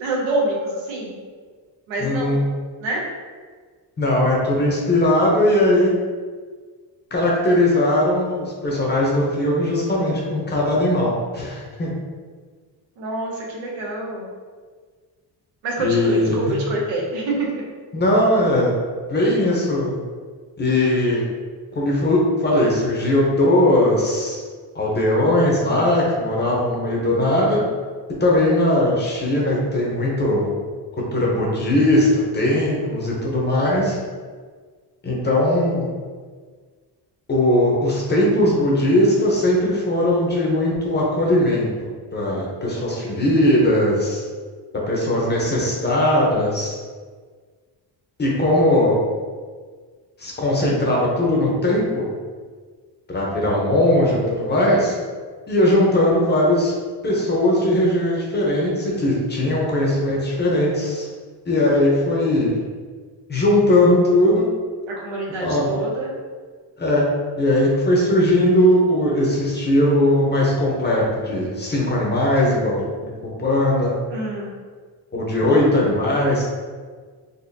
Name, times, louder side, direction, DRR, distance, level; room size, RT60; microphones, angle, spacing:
voice 1, 0.0-1.2 1.9-2.4 2.8-3.0 13.0-14.3 15.6-17.6 64.9-66.1 74.1-74.6, right 2 dB, 85° right, -2 dB, 1.0 m, -26 dB
voice 2, 2.0-2.4 4.0-5.9 7.1-11.9 15.8-16.5 17.9-18.7 19.1-19.9 20.6-21.2 21.7-24.4 24.7-27.6 28.2-30.5 31.1-32.1 32.3-34.0 35.0-35.9 37.3-41.7 42.1-44.2 44.9-46.8 48.2-49.0 50.2-52.0 53.1-55.0 55.5-56.7 57.0-61.1 61.5-62.5 63.3-64.5 65.4-65.7 66.8-67.1 67.4-73.1 73.4-73.9 75.1-76.4, left 1 dB, 25° left, -3 dB, 0.7 m, -19 dB
4.0 x 2.6 x 2.6 m, 1.5 s
cardioid pair, 140°, 43 cm